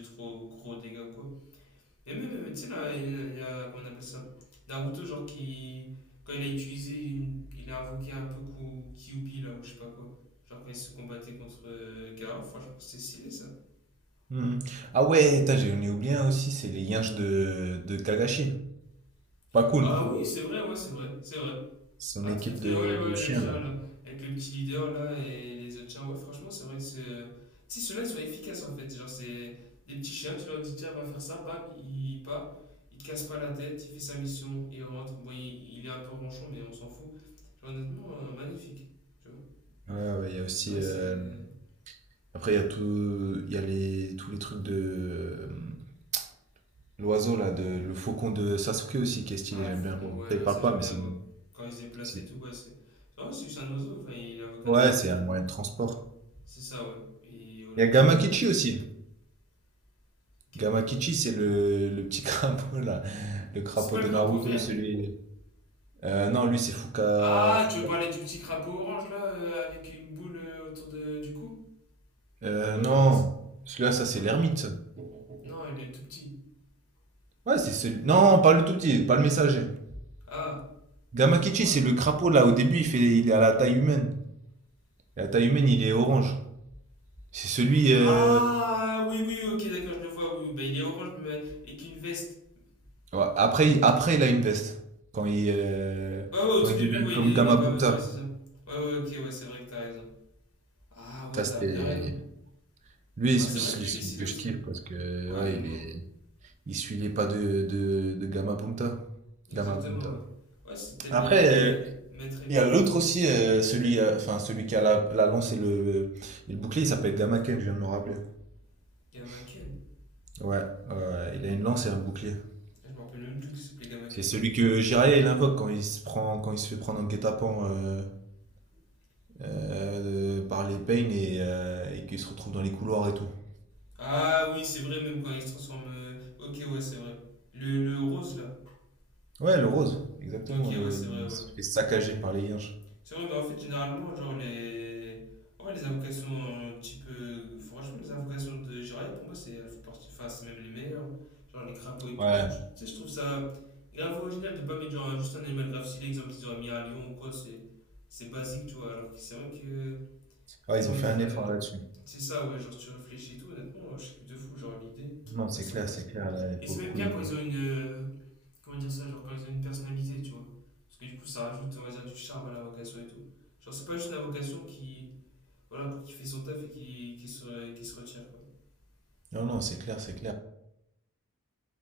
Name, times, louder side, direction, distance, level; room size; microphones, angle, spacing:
voice 1, 0.0-1.7 2.1-4.3 4.7-5.9 6.3-10.1 10.5-13.5 19.8-21.6 22.2-32.6 32.9-37.2 37.6-38.8 39.2-39.4 40.6-41.5 49.5-51.1 51.5-52.7 53.2-55.4 56.5-58.5 60.5-60.8 63.7-64.7 67.2-71.6 72.7-73.2 74.2-74.3 75.4-76.4 80.3-80.6 81.6-81.7 87.7-92.3 96.3-98.3 98.7-100.1 100.9-102.2 103.4-104.6 105.3-105.8 109.5-110.3 110.6-112.7 119.1-119.8 122.8-124.3 134.0-137.2 137.5-138.8 140.5-141.5 143.0-145.2 145.6-151.1 151.5-153.5 153.9-157.6 158.1-160.0 160.8-161.5 162.1-165.2 165.5-166.0 166.6-168.1 168.6-170.5 171.0-173.2 173.6-175.1 175.7-178.4, left 1 dB, 75° left, 1.5 m, -36 dB
voice 2, 14.3-18.6 19.5-19.9 22.0-23.6 39.9-41.2 41.9-42.0 42.3-45.8 46.1-46.3 47.0-51.1 52.0-52.1 54.6-56.0 57.8-58.9 60.5-65.1 66.0-67.6 72.4-73.2 73.7-75.6 77.5-79.8 81.1-84.2 85.2-86.4 87.3-88.4 93.1-94.8 95.1-96.3 96.6-98.0 101.3-102.1 103.2-106.0 106.7-109.1 109.5-110.1 111.1-111.8 112.5-118.3 119.3-119.4 120.4-122.4 124.1-128.1 129.4-133.3 139.4-142.7 152.2-152.5 160.7-161.8 165.3-167.1 179.3-180.3, right 3 dB, 30° right, 0.3 m, -26 dB
5.7 x 2.2 x 3.6 m
head